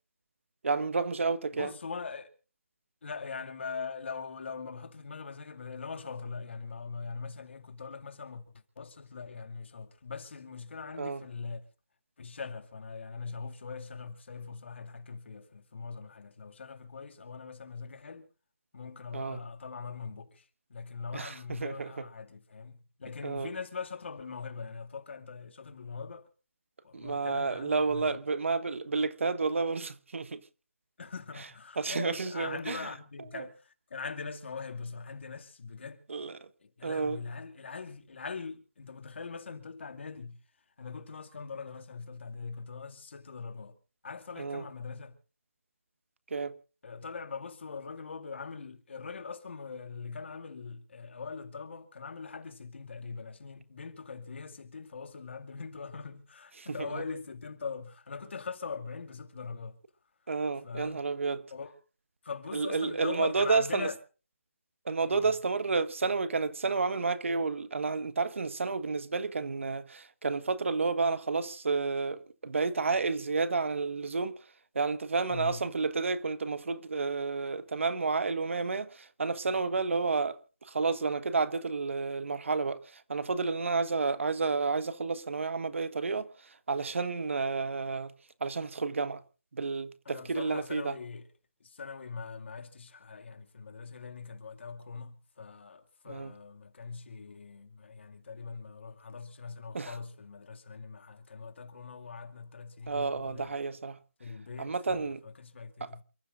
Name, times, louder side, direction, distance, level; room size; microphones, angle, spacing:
voice 1, 0.6-1.7 11.0-11.2 19.1-19.4 21.1-22.0 23.2-23.5 26.9-30.4 31.8-32.9 33.3-33.5 36.1-36.4 36.8-37.2 44.4-44.7 46.3-46.5 56.6-57.0 60.3-61.4 62.5-63.9 64.8-74.4 74.7-86.3 86.7-88.1 88.4-89.2 89.5-90.9 96.1-96.3 99.7-100.0 102.9-104.0 104.6-105.2 105.8-105.9, right 4 dB, 70° right, 1.6 m, -31 dB
voice 2, 1.5-2.3 3.0-8.4 8.8-11.7 12.2-18.2 18.7-26.3 26.8-28.4 31.0-36.0 36.6-40.4 40.8-43.7 44.0-45.2 46.8-59.8 60.6-61.0 61.5-61.7 62.2-64.0 65.1-65.3 75.2-75.7 90.1-91.3 91.6-103.6 104.2-106.0, left 5 dB, 60° left, 2.4 m, -42 dB
28.5 x 15.5 x 2.6 m
hypercardioid pair, 165°, 7 cm